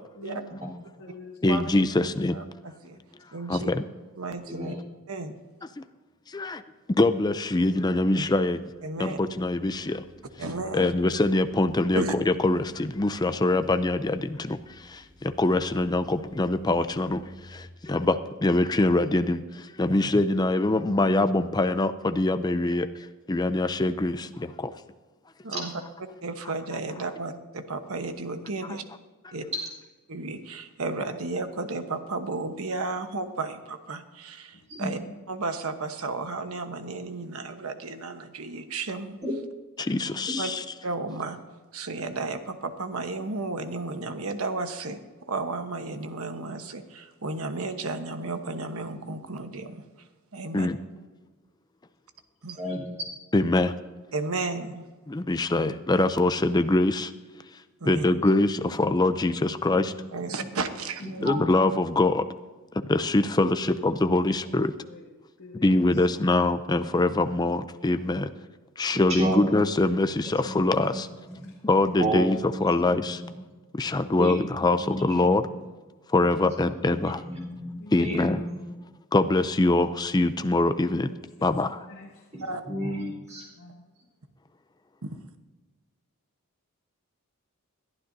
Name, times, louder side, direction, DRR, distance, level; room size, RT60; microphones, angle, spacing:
voice 1, 0.2-0.6 1.0-1.6 34.5-34.6 50.9-51.1 58.1-58.2 58.6-58.9 59.5-59.6 60.2-60.3 61.1-61.3 63.2-63.6 64.1-65.1 65.4-66.1 66.3-66.5 71.4-71.6 73.8-74.0 77.7-78.1 81.1-81.5 81.9-82.3 83.5-83.8, left 3 dB, 70° left, -2 dB, 1.9 m, -47 dB
voice 2, 1.4-2.4 3.5-3.8 5.8-5.9 6.3-6.6 6.9-8.7 9.0-10.0 10.7-22.9 23.3-24.8 29.4-29.5 39.8-40.6 50.5-50.8 53.3-53.7 55.1-57.1 57.8-59.9 61.2-62.3 62.7-64.7 65.6-68.3 68.8-71.1 71.6-73.2 73.7-75.4 76.1-77.2 77.9-78.4 79.1-81.1 81.4-81.9, left 2 dB, 20° left, 10 dB, 0.4 m, -24 dB
voice 3, 2.3-3.0 3.3-3.7 4.2-4.7 5.1-5.3 8.8-9.2 10.4-10.9 11.9-12.1 19.9-20.0 25.4-25.7 26.2-28.8 29.3-29.4 30.1-35.0 35.3-39.2 40.4-40.5 40.8-41.4 41.7-45.0 45.3-49.8 50.3-50.7 52.4-52.6 54.1-54.8 57.8-58.0 60.1-61.3 68.9-69.0 82.4-82.6 85.0-85.1, right 3 dB, 75° right, 8 dB, 1.1 m, -33 dB
sound 1, 7.9-17.6, equal, 10° right, 5.0 m, -53 dB
voice 4, 52.6-52.9 60.4-60.5 61.0-61.4 69.1-69.5 70.9-71.0 71.4-71.5 72.0-72.2 72.5-72.7 73.0-73.2 74.2-74.4 74.8-75.5 76.6-76.9 77.2-77.7 78.0-78.7 82.3-83.5, right 1 dB, 30° right, -4 dB, 3.6 m, -31 dB
21.5 x 12.0 x 2.7 m, 1.3 s
head